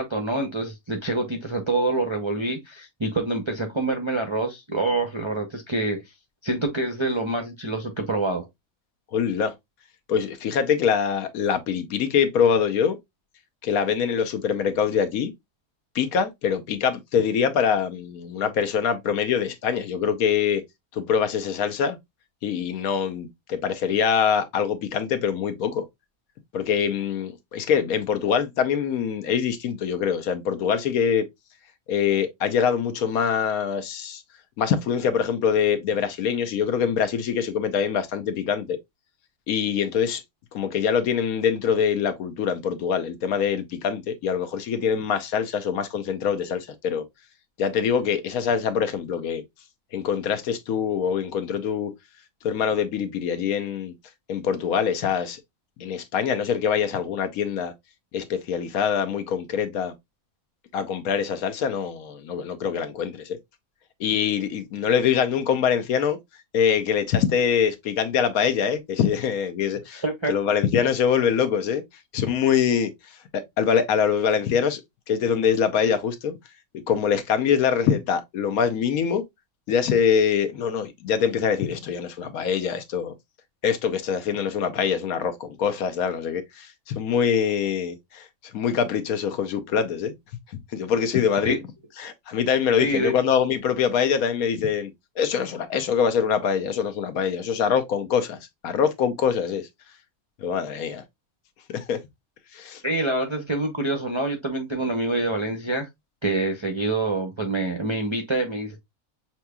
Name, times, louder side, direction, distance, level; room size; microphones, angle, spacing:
voice 1, 0.0-6.0 6.4-8.5 70.0-70.3 91.4-91.6 92.8-93.1 102.8-105.9 106.2-108.8, right 2 dB, 35° right, 0.4 m, -26 dB
voice 2, 9.1-9.5 10.1-13.0 13.6-15.3 15.9-20.6 20.9-22.0 22.4-25.8 26.5-31.2 31.9-34.2 34.6-38.8 39.5-40.2 40.5-47.0 47.6-49.4 49.9-51.9 52.4-53.9 54.3-55.4 55.8-57.7 58.1-59.9 60.7-63.4 64.0-66.2 66.5-71.8 72.1-72.9 73.3-74.8 75.1-76.4 76.9-79.2 79.7-83.1 83.6-88.3 88.5-90.1 90.7-91.6 92.0-94.9 95.2-98.4 98.6-99.7 100.4-101.0 101.7-102.0 102.5-102.8, left 7 dB, 80° left, 1.2 m, -24 dB
6.3 x 2.9 x 2.2 m
omnidirectional pair, 1.5 m